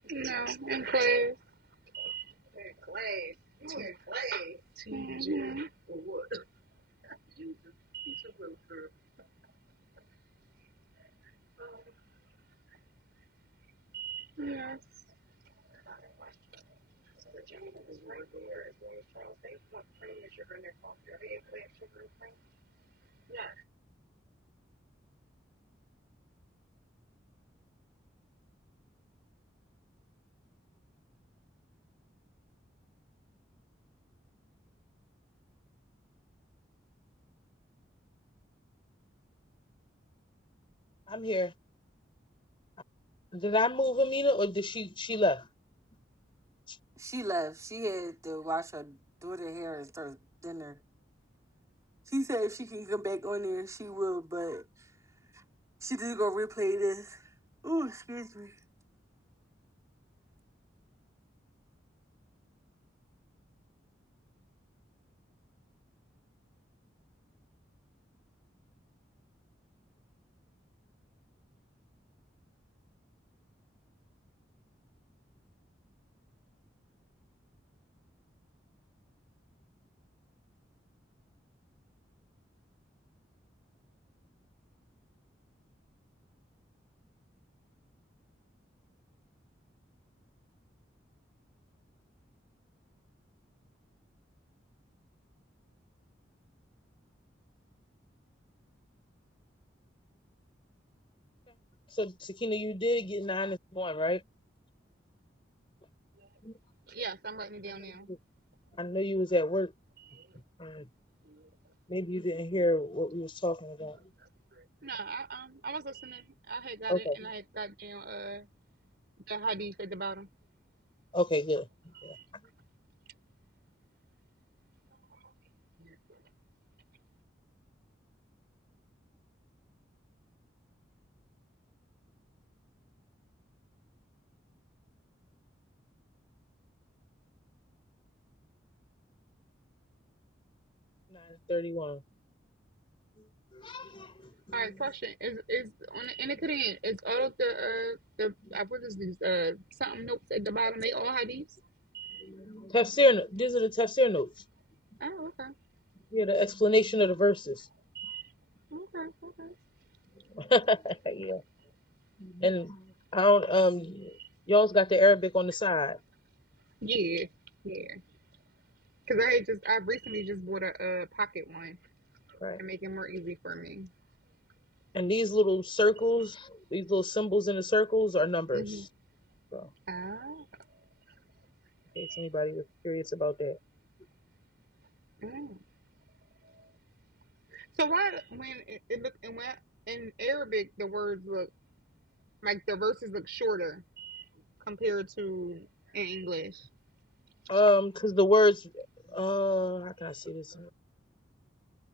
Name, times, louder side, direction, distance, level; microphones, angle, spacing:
voice 1, 0.0-1.4 1.9-2.2 2.5-3.3 3.6-6.4 7.0-7.6 7.9-8.9 9.2-9.3 11.6-11.8 13.9-14.8 15.7-16.6 17.3-21.7 22.0-22.3 23.3-23.5 106.9-108.1 110.1-110.2 111.3-111.4 114.8-118.5 119.3-120.3 122.0-122.2 125.8-126.0 144.5-151.5 151.9-152.2 155.0-155.5 157.9-158.2 158.7-159.5 166.8-167.3 167.6-168.0 169.1-171.8 172.3-173.9 178.5-178.9 179.9-180.5 182.0-182.3 185.2-185.6 186.4-186.7 187.5-189.6 189.9-191.5 192.4-194.2 194.7-196.7 200.2-200.3, right 3 dB, 55° right, 5.8 m, -35 dB
voice 2, 41.1-41.5 43.3-45.5 46.7-46.8 102.0-104.2 106.4-106.5 107.7-108.2 108.8-109.7 110.6-110.9 111.9-114.0 116.9-117.2 121.1-121.7 122.0-122.1 141.1-142.0 143.5-144.7 152.2-154.3 156.1-157.6 160.3-161.4 162.2-164.2 164.5-166.0 172.4-172.6 174.9-178.6 179.5-179.7 182.0-183.6 197.5-200.7, left 1 dB, 25° left, 6.2 m, -28 dB
voice 3, 47.0-50.2 50.4-50.8 52.1-54.7 55.8-57.2 57.6-58.6, right 1 dB, 15° right, 4.2 m, -34 dB
head